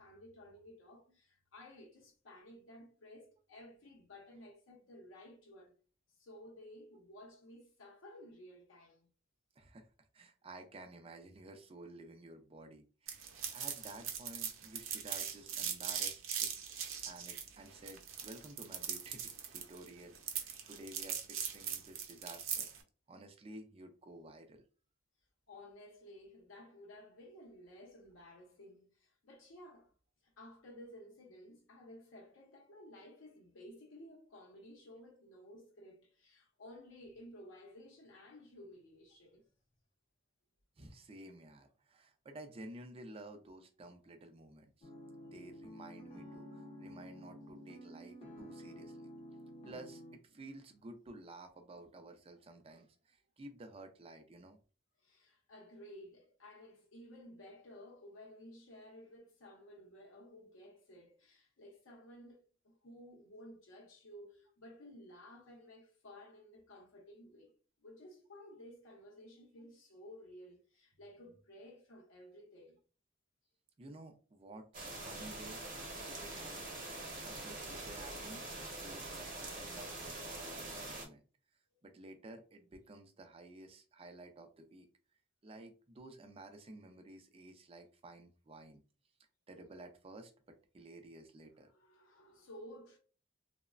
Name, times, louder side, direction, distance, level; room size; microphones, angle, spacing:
voice 1, 0.0-5.8 6.1-9.1 25.5-29.9 30.2-39.5 55.0-67.5 67.8-72.8 81.7-81.8 91.6-93.0, left 1 dB, 70° left, 0.6 m, -55 dB
voice 2, 9.6-9.9 10.1-13.3 13.5-16.5 17.1-22.7 23.1-24.6 40.8-44.9 45.2-49.1 49.6-54.6 73.8-75.6 76.0-76.7 77.1-81.2 81.8-84.9 85.4-88.8 89.5-91.7, right 2 dB, 30° right, 0.4 m, -53 dB
sound 1, 13.1-22.8, right 8 dB, 90° right, 0.6 m, -40 dB
sound 2, 44.8-50.1, equal, 30° left, 0.6 m, -51 dB
sound 3, 74.7-81.1, right 2 dB, 45° right, 0.9 m, -44 dB
3.0 x 2.0 x 2.4 m
head